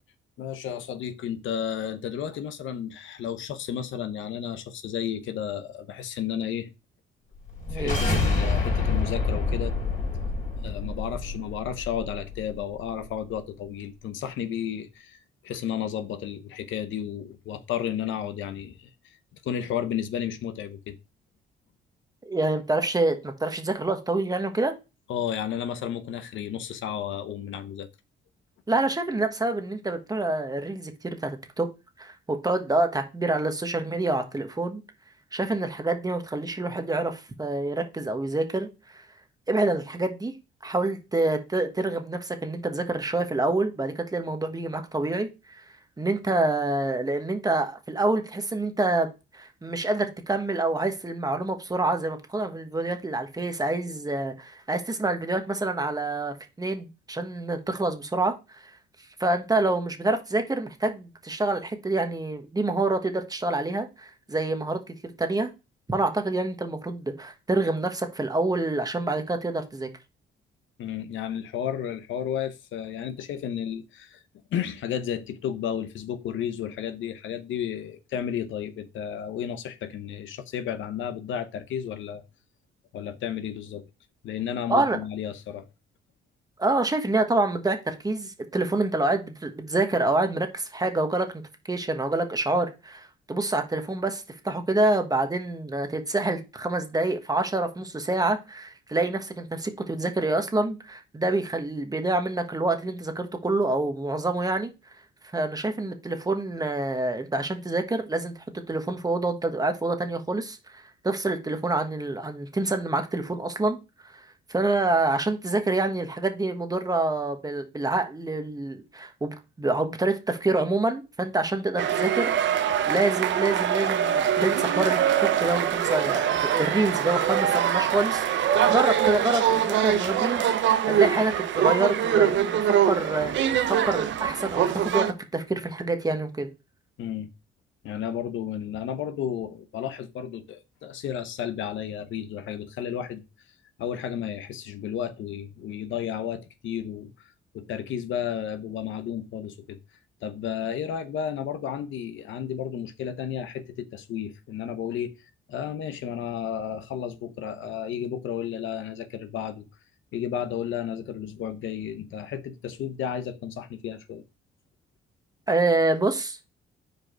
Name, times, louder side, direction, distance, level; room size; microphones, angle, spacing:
voice 1, 0.4-6.7 7.7-9.7 10.6-21.0 25.1-27.9 70.8-74.2 74.5-82.2 82.9-83.9 84.2-85.7 137.0-137.3 137.8-143.2 143.8-149.8 150.2-159.7 160.1-164.2, left 9 dB, 75° left, 0.9 m, -32 dB
sound 1, 7.5-12.6, left 3 dB, 40° left, 3.2 m, -27 dB
voice 2, 22.2-24.7 28.7-31.7 32.0-32.1 32.4-34.8 35.3-39.1 39.5-40.3 40.6-45.6 46.0-49.1 49.3-58.7 59.2-65.5 65.9-69.9 84.7-85.0 86.6-91.3 91.7-104.7 105.3-108.3 108.7-113.8 114.1-122.3 122.9-130.5 130.9-136.5 165.5-166.5, right 2 dB, 20° right, 1.3 m, -27 dB
sound 2, 121.8-135.1, right 10 dB, 65° right, 0.7 m, -23 dB
5.1 x 4.8 x 4.5 m
cardioid pair, 90°, 20 cm